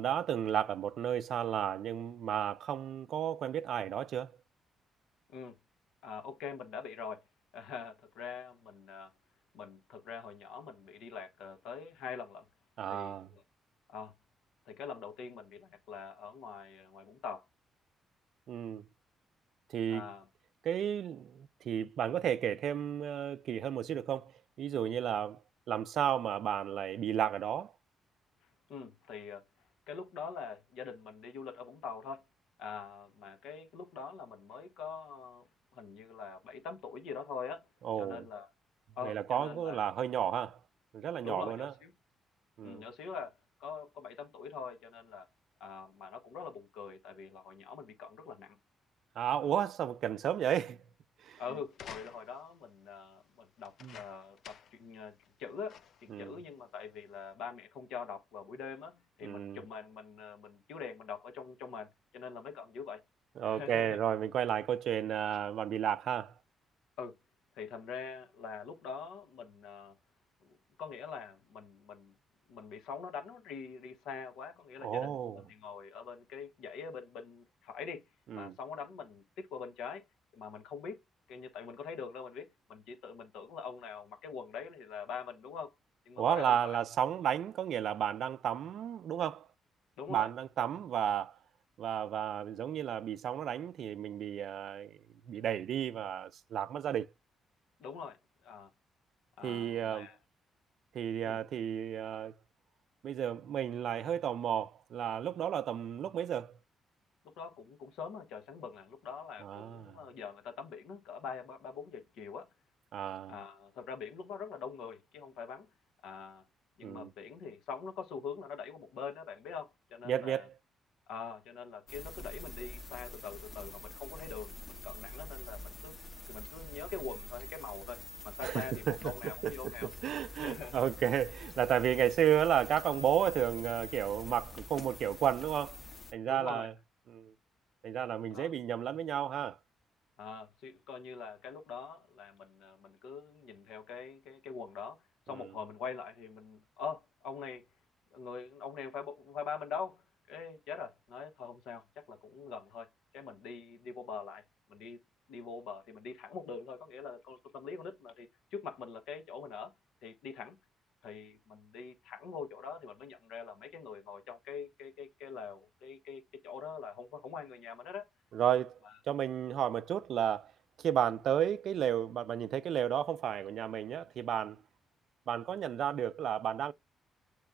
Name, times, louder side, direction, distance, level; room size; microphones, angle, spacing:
voice 1, 0.0-4.3 12.8-13.3 18.5-18.8 19.7-20.1 20.6-24.3 24.6-25.4 25.7-27.7 37.8-38.2 39.0-40.6 40.9-41.7 42.6-42.8 49.2-50.8 51.3-51.4 53.8-54.0 56.1-56.3 59.2-59.6 63.4-66.3 74.8-75.4 78.3-78.5 86.2-89.5 90.1-91.4 91.8-95.0 95.3-97.1 99.4-100.1 100.9-102.3 103.0-106.5 109.4-110.0 112.9-113.4 116.8-117.1 120.1-120.5 128.4-129.1 129.4-135.8 136.1-136.7 137.1-137.3 137.8-139.6 168.3-168.8 169.1-170.5 170.8-174.6 175.3-176.7, right 9 dB, 70° right, 0.4 m, -33 dB
voice 2, 6.0-7.2 7.5-9.1 9.5-12.5 12.9-13.4 13.9-14.1 14.7-17.4 19.9-20.3 28.7-29.4 29.9-32.2 32.6-35.5 35.7-37.7 38.0-38.5 39.0-39.8 41.2-41.9 42.6-43.3 43.6-45.3 45.6-48.6 49.4-49.7 51.4-63.0 63.4-64.0 67.0-67.2 67.6-70.0 70.4-72.1 72.5-78.0 78.3-80.1 80.3-81.0 81.3-85.7 86.1-86.8 90.0-90.3 97.8-98.2 98.4-98.7 99.4-100.2 101.2-101.4 107.2-112.5 113.3-115.7 116.0-116.4 116.8-120.5 121.1-125.9 126.3-128.0 128.2-129.9 130.3-130.8 136.3-136.7 138.3-138.5 140.2-145.0 145.3-147.7 148.1-150.0 150.3-154.4 154.7-155.0 155.3-159.7 160.0-160.6 161.0-168.1, left 6 dB, 85° left, 0.9 m, -44 dB
sound 1, 51.7-52.5 53.6-54.9 55.2-55.3 55.7-56.1 56.9-57.0, left 8 dB, 70° left, 0.4 m, -51 dB
sound 2, 121.9-136.1, left 2 dB, 35° left, 0.7 m, -47 dB
6.7 x 3.0 x 2.3 m
cardioid pair, 90°, 0 cm